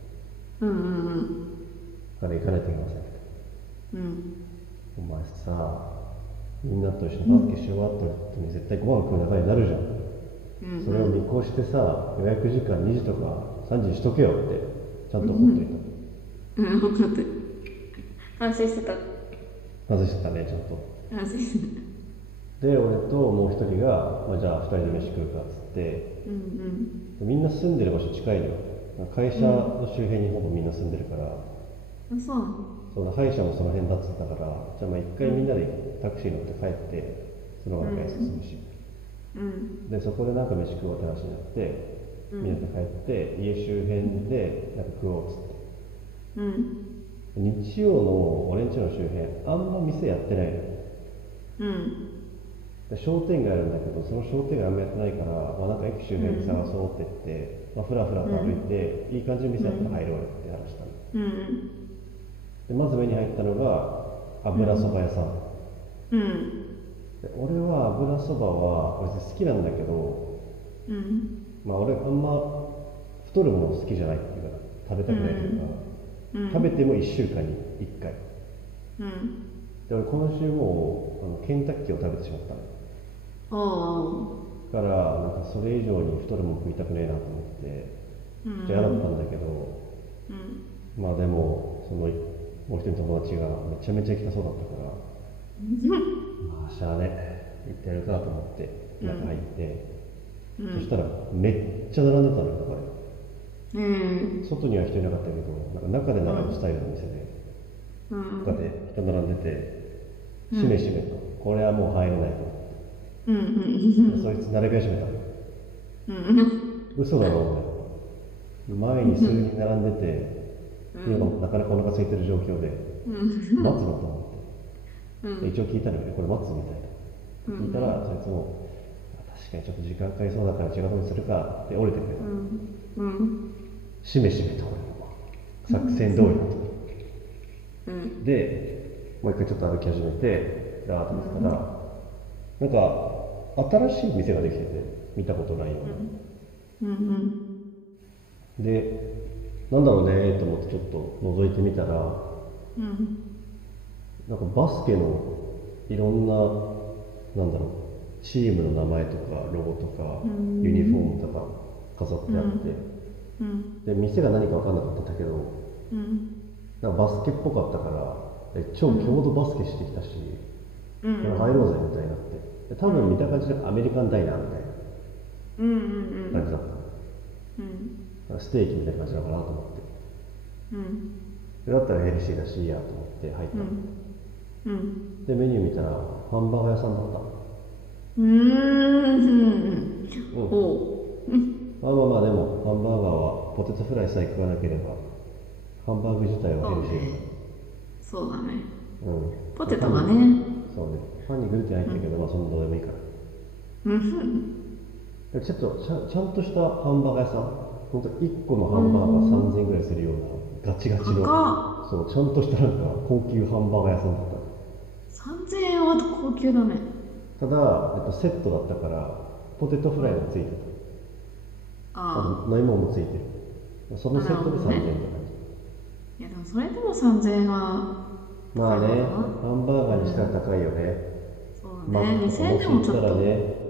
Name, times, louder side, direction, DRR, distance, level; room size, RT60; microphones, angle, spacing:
voice 1, 0.6-1.3 3.9-4.2 7.1-7.5 10.6-11.1 13.0-13.1 15.2-15.6 16.6-17.3 18.2-19.0 21.1-21.7 24.8-25.1 26.3-26.9 29.3-29.7 32.1-32.6 35.2-35.5 37.8-38.3 39.3-39.7 42.3-42.6 44.2-44.3 46.3-46.7 51.6-51.9 56.2-56.6 58.2-58.5 59.6-59.9 61.1-61.6 64.5-64.9 66.1-66.5 70.9-71.2 75.1-75.6 76.3-76.7 79.0-79.3 83.5-84.3 88.4-89.0 90.3-90.6 95.6-96.0 99.0-99.3 100.6-100.9 103.7-104.3 106.3-106.6 108.1-108.6 110.5-110.8 113.3-114.3 116.1-116.5 117.2-117.3 118.7-119.4 120.9-121.3 123.1-123.7 125.2-125.5 127.5-127.9 132.2-132.6 133.0-133.3 135.7-136.3 137.9-138.1 141.1-141.5 145.8-146.1 146.8-147.3 152.8-153.1 160.2-161.0 162.3-162.6 163.4-163.7 165.9-166.2 168.9-169.2 171.0-171.6 172.9-173.2 175.6-176.4 177.6-177.9 180.7-181.0 183.5-183.8 184.6-184.9 188.2-190.2 190.5-190.8 191.3-191.5 196.6-197.1 198.1-198.7 199.6-200.3 201.9-202.1 203.8-204.4 208.7-209.5 211.0-211.5 215.2-216.8 220.0-220.3 221.9-222.4 224.1-224.8 226.2-227.8 228.7-229.3 229.9-230.3 231.6-233.3, left 1 dB, 5° left, 4 dB, 1.0 m, -24 dB
voice 2, 2.2-2.9 5.0-5.8 6.6-7.4 7.7-9.8 10.9-13.4 13.7-14.6 15.1-15.7 19.9-20.8 22.6-25.4 25.7-26.0 27.2-28.6 29.0-31.4 33.0-35.7 36.0-37.1 37.7-38.4 39.9-41.7 42.4-45.2 47.4-50.6 52.9-57.5 57.8-60.9 62.7-63.9 64.4-65.3 67.2-70.2 71.6-72.4 73.3-74.5 74.9-75.8 76.5-77.6 78.0-78.1 79.9-82.6 84.7-87.8 88.7-89.7 91.0-91.6 91.9-92.2 92.7-94.9 96.5-97.3 97.7-98.7 99.0-99.8 100.8-101.6 101.9-102.8 104.5-107.3 108.4-109.6 110.5-111.0 111.4-112.5 114.2-115.2 117.0-117.6 118.7-120.3 121.1-122.8 123.6-124.2 125.4-126.8 127.6-128.5 129.5-132.2 134.0-135.1 135.7-136.4 138.2-138.5 139.2-140.4 140.9-141.6 142.6-143.0 143.6-144.9 145.2-146.0 148.6-148.9 149.7-152.2 154.3-155.2 155.9-156.6 157.3-157.7 158.2-160.2 160.6-161.4 162.0-162.8 163.9-165.5 166.8-168.2 168.5-170.4 171.2-172.4 172.8-174.7 176.3-176.8 178.3-179.6 181.7-183.7 185.3-187.2 190.3-190.5 191.8-194.9 195.9-197.2 199.0-199.3 199.8-200.0 200.8-201.0 201.3-202.9 205.3-207.5 207.9-211.3 211.9-214.4 217.4-219.1 219.6-220.4 222.1-223.1 223.9-225.3 228.5-229.1 229.4-231.0 231.9-232.1 232.4-233.4, right 3 dB, 25° right, 3 dB, 0.7 m, -25 dB
11.0 x 5.6 x 8.2 m, 2.1 s
cardioid pair, 110°, 39 cm